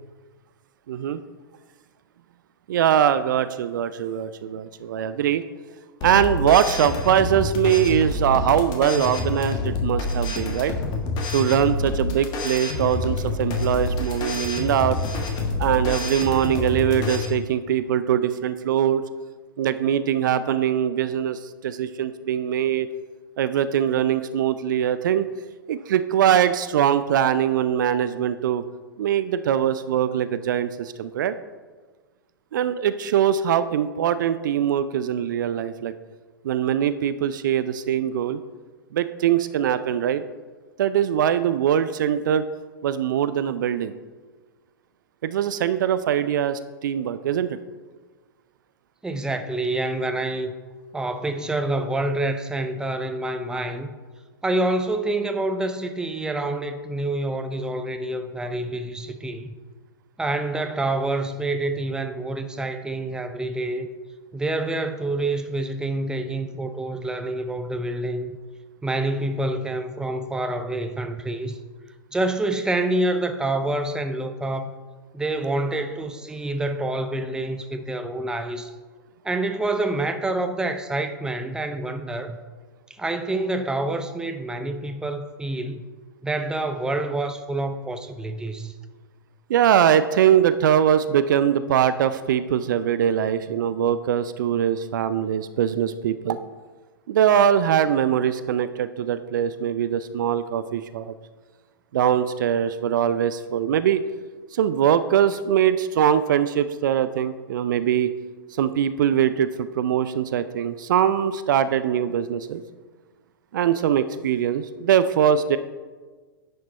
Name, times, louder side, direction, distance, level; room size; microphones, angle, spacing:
voice 1, 0.9-1.2 2.7-5.4 6.0-10.7 11.3-15.0 15.6-19.0 19.6-22.9 23.4-25.3 25.7-28.6 29.0-31.3 32.5-35.9 36.4-38.4 38.9-40.2 40.8-42.4 42.8-43.9 45.2-47.6 89.5-96.4 97.1-101.1 101.9-104.0 104.5-108.1 108.6-112.6 113.5-115.6, right 9 dB, 60° right, 0.4 m, -22 dB
sound 1, 6.0-17.3, left 3 dB, 40° left, 1.7 m, -27 dB
voice 2, 49.0-50.5 50.9-53.9 54.4-59.5 60.2-63.9 64.3-68.3 68.8-71.6 72.1-74.7 75.1-78.7 79.2-82.4 82.9-85.8 86.2-88.7, right 2 dB, 5° right, 0.6 m, -27 dB
10.0 x 6.6 x 4.2 m
figure-of-eight pair, 100°, 12 cm